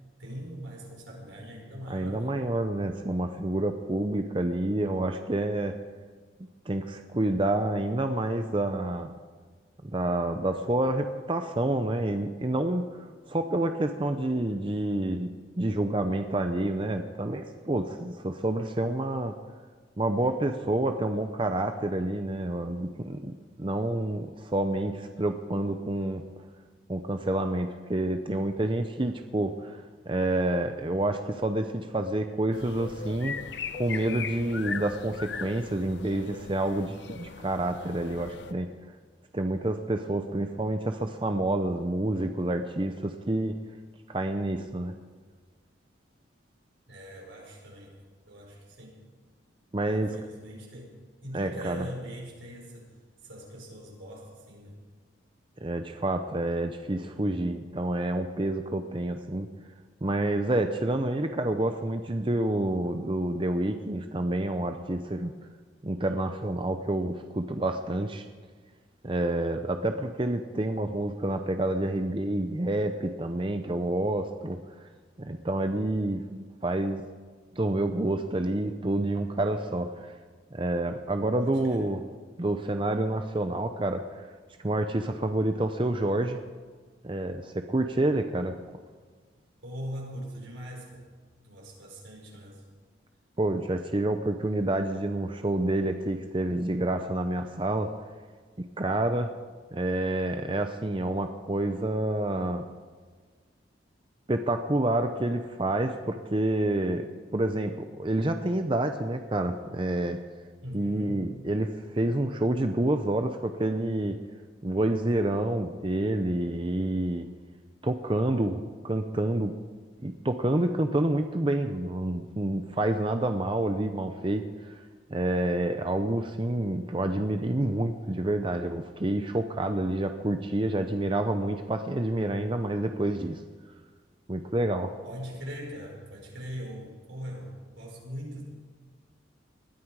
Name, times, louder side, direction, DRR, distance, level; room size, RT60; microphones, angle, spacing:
voice 1, 0.2-2.4 46.9-49.1 49.9-51.0 51.2-52.9 53.2-54.8 81.4-81.9 89.6-91.0 91.4-92.6 110.6-111.3 135.0-138.4, equal, 90° right, -1 dB, 5.1 m, -41 dB
voice 2, 1.9-5.8 6.7-9.1 9.8-13.0 13.3-19.4 20.0-26.2 26.9-33.4 33.7-38.7 39.3-43.6 44.1-44.9 49.7-50.1 51.3-51.9 55.6-59.5 60.0-65.3 65.8-68.2 69.0-74.9 75.2-77.0 77.6-80.2 80.5-82.0 82.4-84.3 84.6-86.4 87.0-88.6 93.4-97.9 98.6-99.3 99.7-102.6 104.3-110.2 110.7-114.2 114.6-117.3 117.8-119.5 120.0-124.8 125.1-133.4 134.3-134.9, right 1 dB, 25° right, 7 dB, 0.7 m, -28 dB
sound 1, 32.5-38.5, left 5 dB, 70° left, 0.8 m, -39 dB
20.0 x 13.5 x 4.8 m, 1.5 s
head